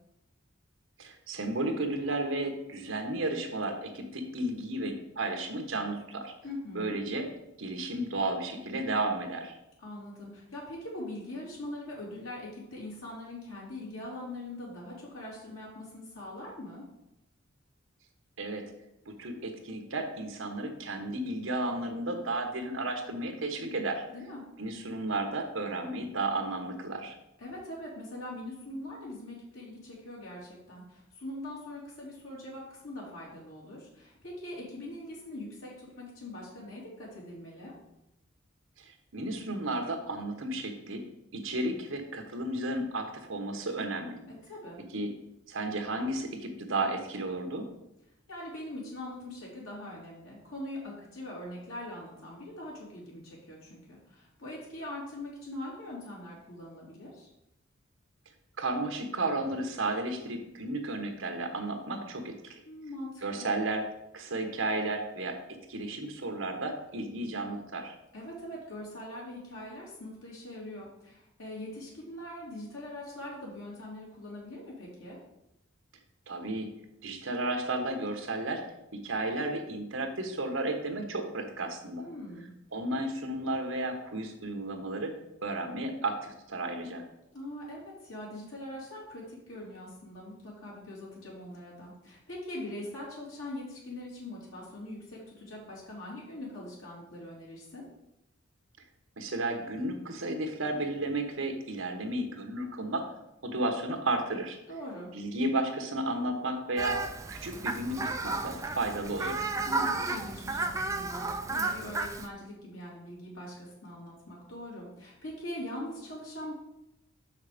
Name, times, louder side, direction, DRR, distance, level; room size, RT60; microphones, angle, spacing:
voice 1, 1.0-6.3 6.7-7.3 7.6-9.5 18.4-18.6 19.1-24.0 24.6-27.1 38.8-41.0 41.3-44.2 44.9-45.1 45.5-47.7 58.6-62.6 63.2-63.8 64.1-65.4 65.7-67.9 76.3-76.7 77.0-78.6 78.9-82.0 82.7-87.0 99.2-103.0 103.4-104.6 105.1-109.4, right 2 dB, 75° right, 4 dB, 1.2 m, -33 dB
voice 2, 6.4-7.0 9.8-16.8 24.1-24.4 27.4-37.7 44.3-44.8 48.3-57.3 62.6-63.5 68.1-75.2 82.0-82.5 87.3-97.9 104.7-105.1 109.7-116.5, left 1 dB, 90° left, -5 dB, 3.3 m, -42 dB
Fowl, 106.8-112.3, right 3 dB, 15° right, 0.5 m, -33 dB
6.8 x 5.7 x 5.1 m, 0.89 s
head